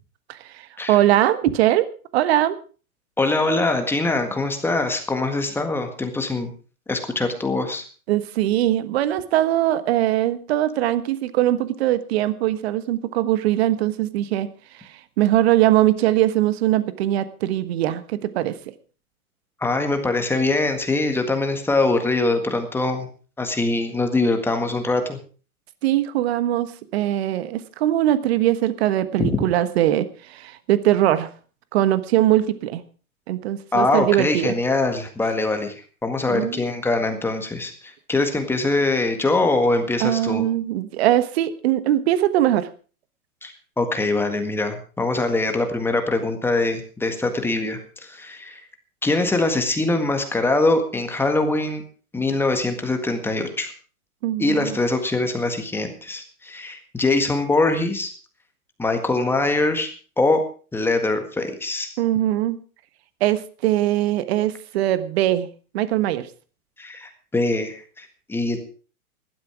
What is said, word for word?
Hola, Michelle. Hola. Hola, hola, Gina, ¿cómo estás? ¿Cómo has estado? Tiempo sin escuchar tu voz. Eh, Sí, bueno, ha estado eh, todo tranqui, sí, con un poquito de tiempo y sabes, un poco aburrida, entonces dije, mejor lo llamo a Michelle y hacemos una pequeña trivia. ¿Qué te parece? Ay, me parece bien, sí, yo también he estado aburrido, de pronto así nos divertamos un rato. Sí, jugamos, eh, es como una trivia acerca de películas de, de terror con opción múltiple, entonces va a Ah, estar ok, divertido. genial, vale, vale. Vamos a ver Mm. quién gana entonces. ¿Quieres que empiece yo o empiezas tú? Am, eh, sí, em- empieza tú mejor. Ok, vale, mira, vamos a leer la primera pregunta de, de esta trivia. ¿Quién es el asesino enmascarado en Halloween mil novecientos setenta y ocho? Y las Ujú. tres opciones son las siguientes. Jason Voorhees, Michael Myers o Leatherface. Ujú. Este es eh, B, Michael Myers. B. ¿Y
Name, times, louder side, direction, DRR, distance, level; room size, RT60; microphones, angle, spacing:
voice 1, 0.3-1.8 2.1-2.6 8.1-14.5 14.7-18.5 25.8-31.3 31.7-32.8 33.3-34.5 36.3-36.6 40.0-42.7 54.2-54.8 62.0-62.6 63.2-65.5 65.7-66.3, right 13 dB, 45° right, 13 dB, 1.4 m, -21 dB
voice 2, 3.2-6.5 6.9-7.8 19.6-23.1 23.4-25.2 29.2-29.4 33.7-35.8 36.0-40.4 43.4-48.6 49.0-51.8 52.1-53.7 54.4-58.1 58.8-59.9 60.2-60.4 60.7-61.9 66.8-68.6, left 2 dB, 5° left, 6 dB, 1.7 m, -23 dB
16.0 x 12.5 x 4.9 m, 0.38 s
hypercardioid pair, 145°, 44 cm